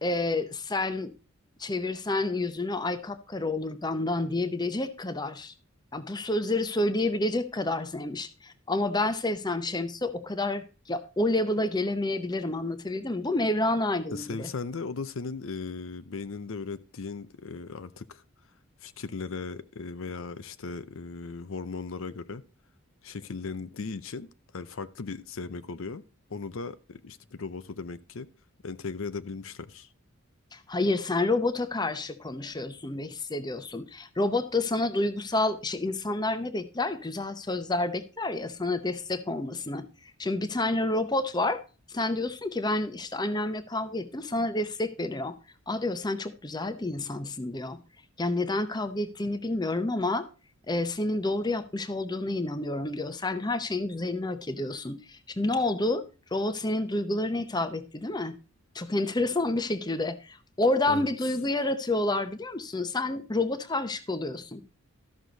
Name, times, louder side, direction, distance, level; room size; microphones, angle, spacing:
voice 1, 0.0-1.1 1.6-5.5 5.9-14.5 30.5-41.6 41.9-45.4 45.7-47.8 48.2-50.3 50.7-56.0 56.3-58.4 58.7-64.6, left 2 dB, 20° left, 0.7 m, -29 dB
voice 2, 14.1-18.2 18.8-22.4 23.0-24.3 24.5-26.0 26.3-28.3 28.6-29.9 60.9-61.1, left 4 dB, 70° left, 0.6 m, -37 dB
13.0 x 6.4 x 4.0 m
head